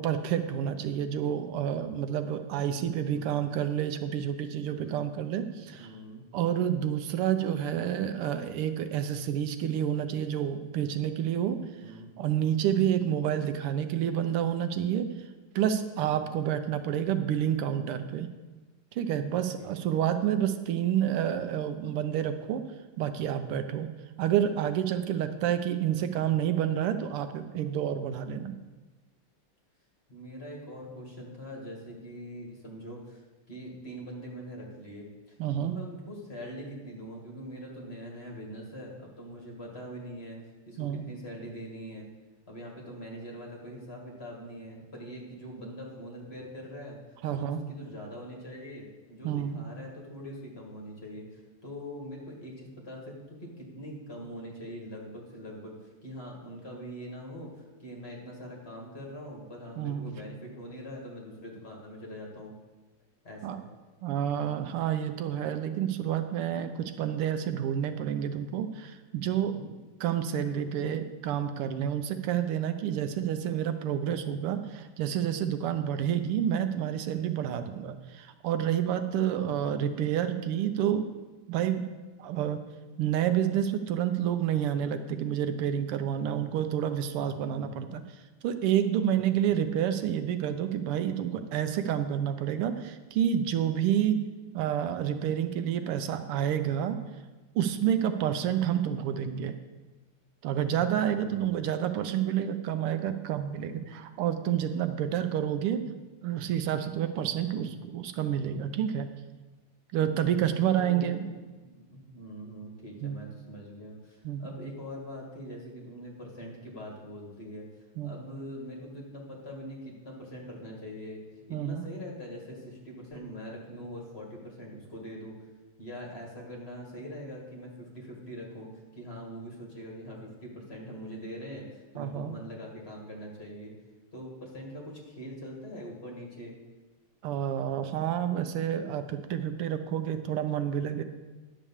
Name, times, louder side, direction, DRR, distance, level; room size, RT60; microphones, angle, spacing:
voice 1, 0.0-5.9 6.3-11.6 12.2-15.1 15.5-18.3 18.9-22.6 23.0-23.9 24.2-28.5 35.4-35.7 40.8-41.0 47.2-47.6 49.2-49.6 59.8-60.1 63.4-63.6 64.0-69.5 70.0-81.1 81.5-81.8 82.2-82.6 83.0-88.0 88.4-94.2 94.5-97.0 97.5-99.5 100.4-105.8 106.2-109.1 109.9-111.3 113.0-113.2 114.2-114.5 118.0-118.2 121.5-121.8 132.0-132.3 137.2-141.0, right 10 dB, 85° right, 9 dB, 1.6 m, -29 dB
voice 2, 4.7-5.1 5.8-6.2 11.8-12.1 12.6-12.9 16.1-16.3 19.6-20.1 30.1-35.4 35.6-40.4 40.7-42.1 42.5-47.0 47.3-55.7 56.0-62.5 63.2-63.6 69.3-69.7 87.5-87.8 101.1-101.8 103.5-103.9 107.5-107.8 110.8-111.3 111.6-117.7 118.0-121.2 121.5-125.3 125.8-133.7 134.1-136.6, equal, 30° left, -2 dB, 2.0 m, -43 dB
10.5 x 5.2 x 7.2 m, 1.2 s
omnidirectional pair, 2.4 m